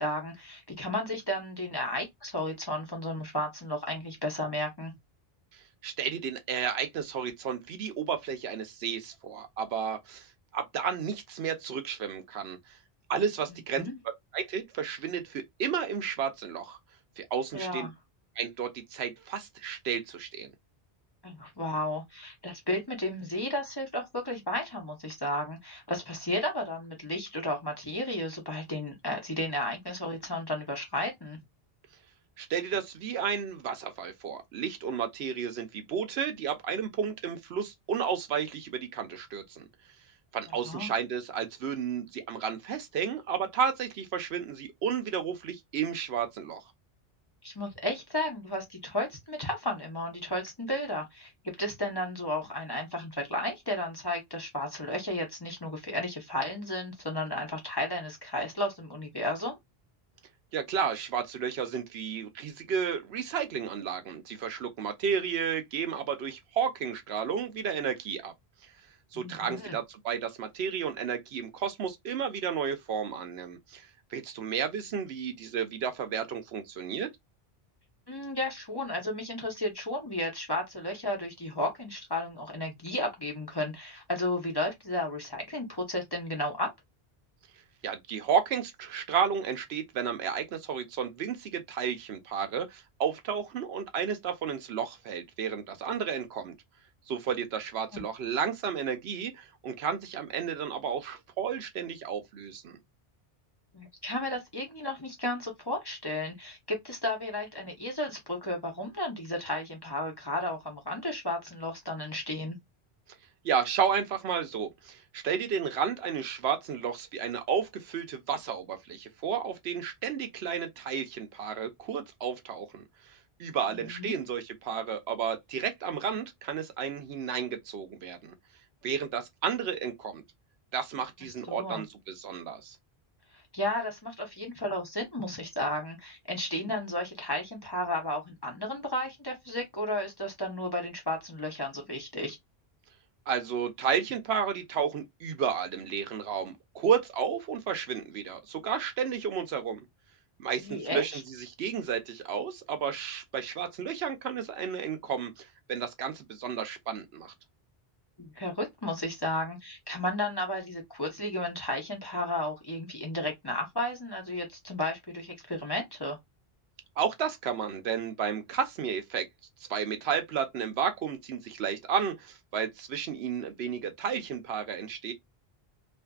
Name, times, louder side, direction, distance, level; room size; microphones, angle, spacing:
voice 1, 0.0-4.9 13.5-14.0 17.5-17.9 21.2-31.4 40.6-40.9 47.4-51.3 51.6-59.6 69.1-69.8 78.1-86.7 97.9-98.0 103.7-112.6 123.7-124.2 131.5-131.8 133.5-142.4 150.6-151.2 158.2-166.2, left 1 dB, 25° left, 0.7 m, -33 dB
voice 2, 5.8-10.3 10.5-12.6 13.1-13.8 14.3-16.8 17.2-17.9 18.4-20.5 32.4-39.6 40.3-46.6 60.5-68.3 69.1-77.1 87.8-96.5 97.1-102.8 113.4-128.3 128.8-130.2 130.7-132.8 143.3-149.8 150.4-157.3 167.0-169.3 169.7-175.1, right 7 dB, 85° right, 0.9 m, -32 dB
2.6 x 2.5 x 2.2 m
omnidirectional pair, 1.1 m